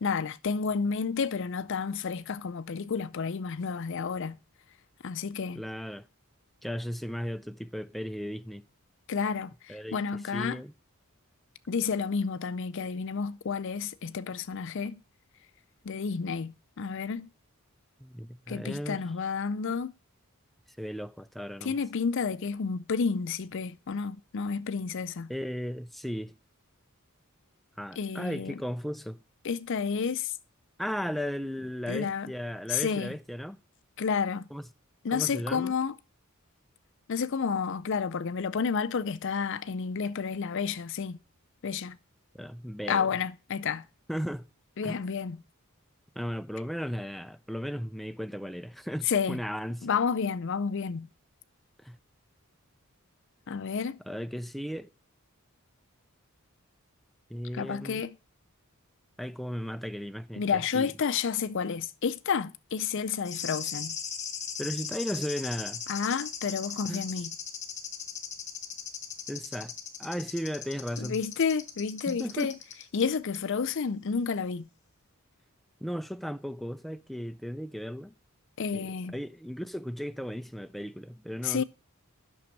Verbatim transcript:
nada, las tengo en mente, pero no tan frescas como películas por ahí más nuevas de ahora. Así que, Claro. Claro, yo soy más de otro tipo de pelis de Disney. claro. Pelis Bueno, que acá siguen. dice lo mismo también, que adivinemos cuál es este personaje de Disney. A ver, A ¿qué pista ver. nos va dando? Se ve el ojo hasta ahora Tiene nomás. pinta de que es un príncipe, ¿o no? No, es princesa. Eh, sí. Ah, ay, qué Eh, confuso. esta es Ah, la de la la... bestia, la bestia y la Sí, bestia, ¿no? claro. ¿Cómo, se- No cómo se sé llama? cómo, no sé cómo, claro, porque me lo pone mal porque está en inglés, pero es la Bella, sí, Bella. Ah, Ah, Belle. bueno, ahí está. Bien, bien. Ah, bueno, por lo menos la, por lo menos me di cuenta cuál era. Un Sí, avance. vamos bien, vamos bien. A ver, A ver qué sigue. capaz Em, que... ay, cómo me mata que la imagen esté Mira, yo así. esta ya sé cuál es. Esta es Elsa de Frozen. Pero si está ahí no se ve nada. Ah, pero vos confía en mí. Esa. Ay, sí, mira, tenés razón. ¿Viste? ¿Viste? ¿Viste? Y eso que Frozen nunca la vi. No, yo tampoco. O sea que tendré que verla. Eh, Eh, había- incluso escuché que está buenísima la película, pero no. sí,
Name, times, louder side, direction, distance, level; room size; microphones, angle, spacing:
voice 1, 0.0-4.4 5.0-5.6 9.1-10.6 11.7-15.0 15.8-17.3 18.5-19.9 21.6-25.3 28.0-28.6 29.4-30.3 31.9-32.3 32.7-33.2 34.0-34.5 35.0-36.0 37.1-41.2 41.6-42.0 42.9-43.9 44.8-45.4 49.0-49.4 49.8-51.1 53.5-54.0 57.5-58.1 60.4-63.9 65.9-67.3 71.0-72.6 72.9-74.7 78.6-79.2 81.4-81.6, left 5 dB, 55° left, 0.5 m, -30 dB
voice 2, 5.5-6.1 6.6-8.7 9.7-10.7 18.0-19.1 20.8-21.8 25.3-26.3 27.8-29.2 30.8-33.6 34.5-34.7 35.1-35.7 42.3-43.1 44.1-44.5 44.8-45.0 46.2-49.9 51.8-52.0 54.1-54.9 57.3-58.0 59.2-60.9 64.6-65.8 66.8-67.0 69.3-69.7 70.0-71.2 72.1-72.5 75.8-78.1 78.7-81.6, equal, ahead, 0.3 m, -36 dB
sound 1, 63.2-73.0 73.3-73.4, left 7 dB, 35° left, 1.4 m, -38 dB
8.8 x 6.2 x 4.5 m
head